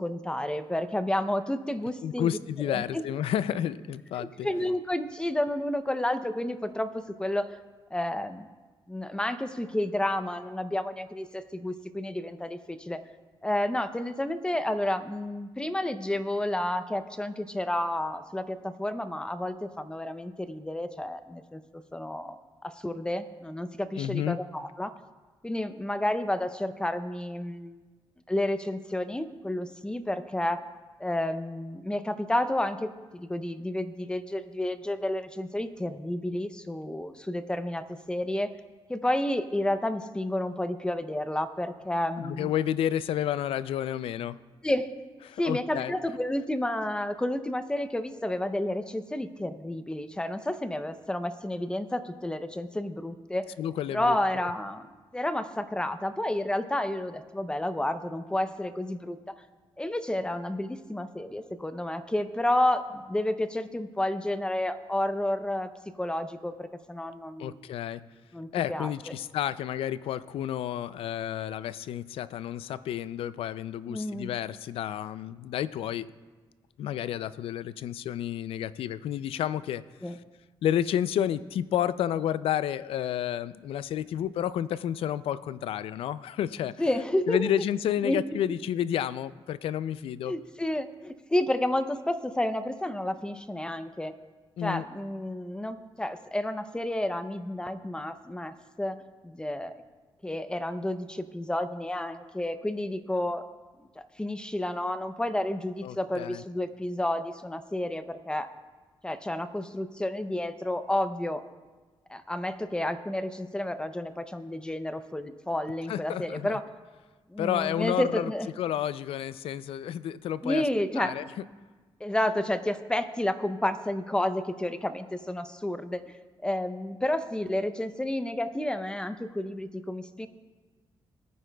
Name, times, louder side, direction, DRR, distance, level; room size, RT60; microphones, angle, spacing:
voice 1, 0.0-2.4 2.7-3.0 4.2-7.6 7.9-8.5 8.9-13.0 13.4-24.9 25.4-27.8 28.3-30.6 31.0-38.6 38.9-42.5 44.6-44.9 45.4-53.5 53.9-54.9 55.1-59.3 59.8-65.7 66.0-67.6 68.3-68.9 73.9-74.3 80.0-80.1 86.8-87.5 88.0-88.2 90.2-94.1 94.6-99.8 100.2-103.5 103.8-108.5 109.0-111.4 112.1-116.6 117.3-118.5 120.4-121.2 122.0-126.0 126.4-130.3, left 1 dB, 10° left, 10 dB, 0.5 m, -31 dB
voice 2, 2.0-4.5 24.0-24.4 42.2-44.4 45.3-45.9 53.6-54.2 67.4-68.0 68.5-76.1 76.8-80.2 80.6-86.7 87.3-90.3 94.6-94.9 105.8-106.4 115.9-116.6 117.4-118.3 118.6-120.6 121.0-121.4, left 10 dB, 90° left, 16 dB, 0.4 m, -30 dB
20.0 x 9.5 x 2.3 m, 1.3 s
cardioid pair, 120°, 9 cm